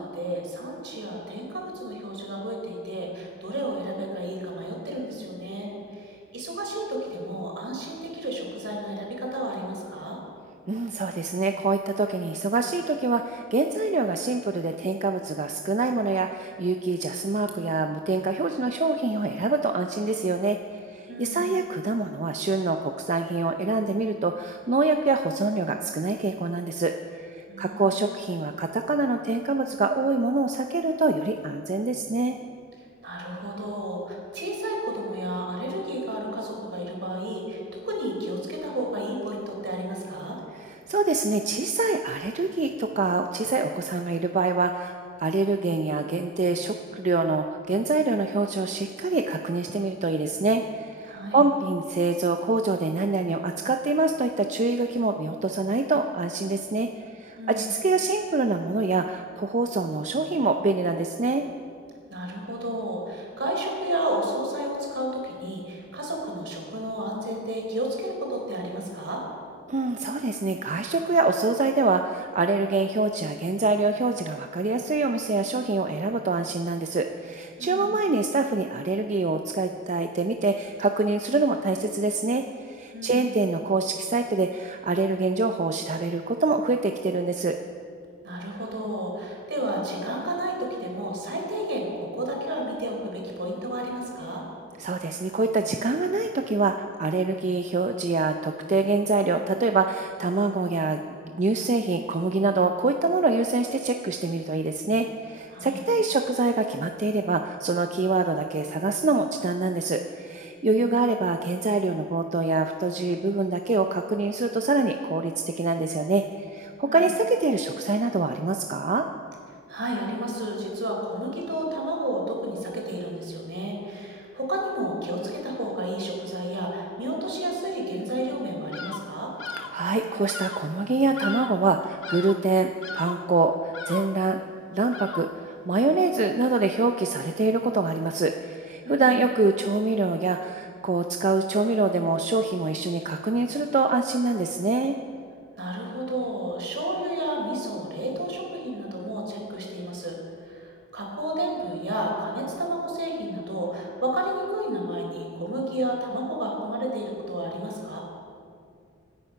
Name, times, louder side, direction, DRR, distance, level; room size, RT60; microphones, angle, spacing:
voice 1, 0.0-10.2 21.1-21.6 27.5-28.1 33.0-40.4 51.1-51.4 57.4-57.7 62.1-69.2 77.6-77.9 82.9-83.3 88.2-94.4 105.5-105.8 110.7-111.3 116.8-117.0 119.7-129.3 138.8-139.2 145.6-150.2 150.4-158.0, right 1 dB, 60° right, 0 dB, 4.1 m, -31 dB
voice 2, 10.7-26.9 27.2-32.4 40.6-61.5 69.7-87.6 94.8-101.0 101.3-119.0 129.7-134.4 134.7-144.9, right 3 dB, 40° right, 6 dB, 0.5 m, -25 dB
Bird vocalization bird call bird song, 128.7-129.1 129.4-129.8 130.3-130.7 131.2-131.7 132.0-132.5 132.8-133.3 133.7-134.2 134.9-135.4, left 5 dB, 90° left, 0.8 m, -36 dB
26.0 x 9.7 x 5.7 m, 2.4 s
head